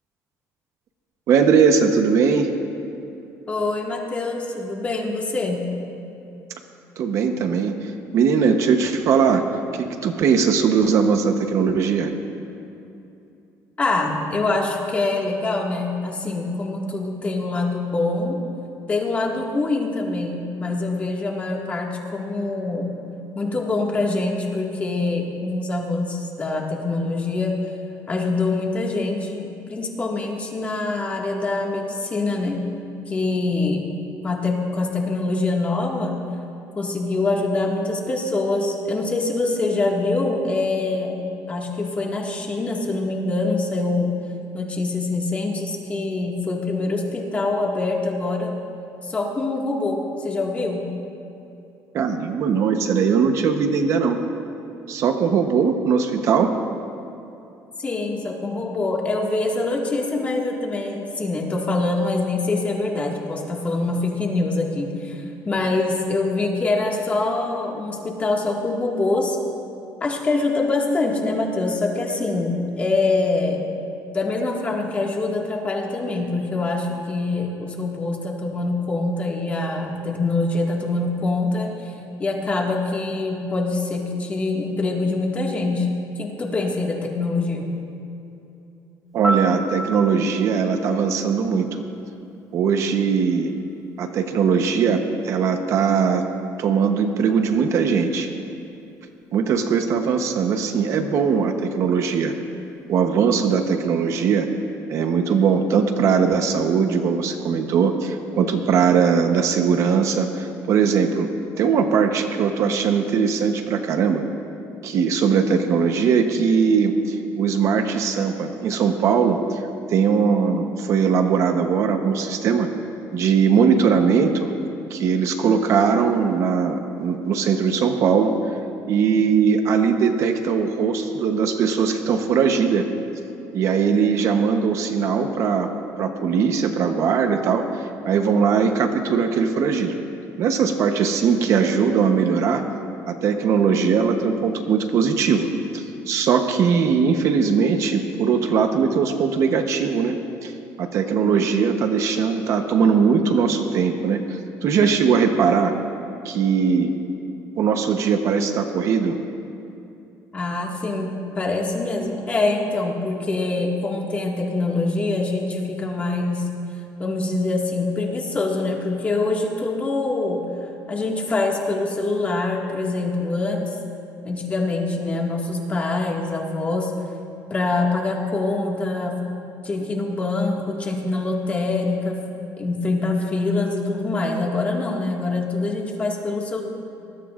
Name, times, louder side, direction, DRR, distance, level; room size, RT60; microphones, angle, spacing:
voice 1, 1.3-2.5 7.0-9.4 9.7-12.1 51.9-54.2 54.9-56.5 89.1-91.7 92.5-93.5 94.0-96.3 96.6-98.3 99.3-102.3 102.9-104.5 104.9-111.3 111.6-114.2 114.8-119.6 119.9-122.7 123.1-124.5 124.9-128.6 128.9-132.9 133.5-135.7 136.0-140.0 140.4-142.7 143.1-150.1 150.4-150.5 150.8-155.7 156.2-156.9 157.6-159.2, right 6 dB, 50° right, 6 dB, 0.9 m, -20 dB
voice 2, 3.5-5.7 13.8-18.4 18.9-22.9 23.4-27.6 28.1-32.6 33.1-33.8 34.2-36.2 36.8-41.2 41.5-44.2 44.5-48.5 49.0-50.9 57.8-69.4 70.0-73.6 74.1-81.9 82.2-85.9 86.2-87.7 160.3-166.5 167.0-170.4 170.9-173.8 174.2-176.9 177.5-179.2 179.6-182.2 182.6-186.6, left 2 dB, 20° left, -1 dB, 1.8 m, -24 dB
Piano, 89.2-92.2 100.3-100.5, right 1 dB, ahead, 1.8 m, -31 dB
23.5 x 20.5 x 2.5 m, 2.8 s
cardioid pair, 165°, 6 cm